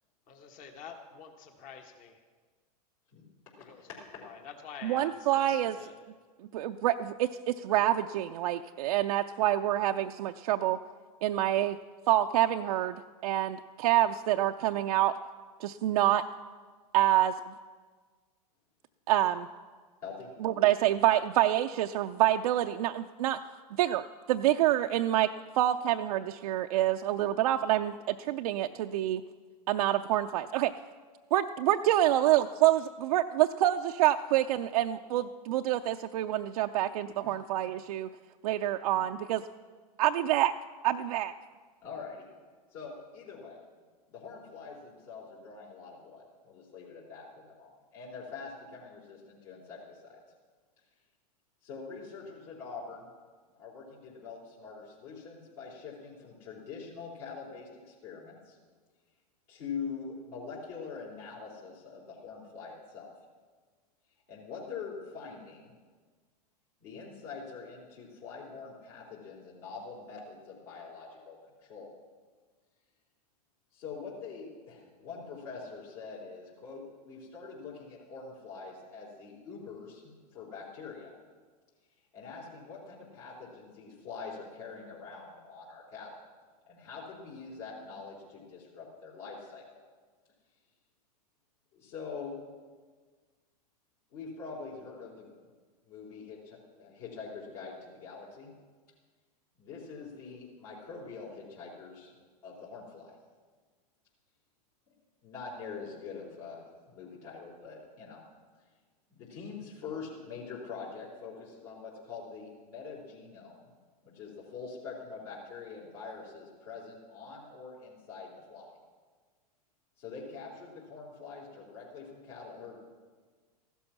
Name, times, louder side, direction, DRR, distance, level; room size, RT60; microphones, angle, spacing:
voice 1, 0.3-2.2 3.6-5.3 5.7-5.9, left 7 dB, 40° left, 4 dB, 1.5 m, -48 dB
voice 2, 3.8-4.2 20.0-20.3 37.2-37.4 41.8-42.2 42.7-43.6 44.1-50.2 51.6-53.1 53.6-58.6 59.5-63.1 64.3-65.7 66.8-71.9 73.7-81.1 82.1-86.2 86.7-89.8 91.7-92.3 94.1-95.3 95.8-98.5 99.6-102.2 102.4-103.1 104.9-105.0 105.2-106.6 106.9-108.2 109.1-113.6 114.0-118.7 120.0-122.8, left 5 dB, 65° left, -6 dB, 4.1 m, -44 dB
voice 3, 4.8-5.8 6.5-10.8 11.2-11.8 12.1-15.1 15.6-16.2 16.9-17.5 19.1-19.5 20.4-23.4 23.7-29.2 29.7-30.7 31.3-38.1 38.4-39.4 40.0-40.5 40.8-41.3, right 13 dB, 65° right, 5 dB, 0.5 m, -27 dB
15.0 x 11.5 x 5.9 m, 1.5 s
hypercardioid pair, 105°, 20 cm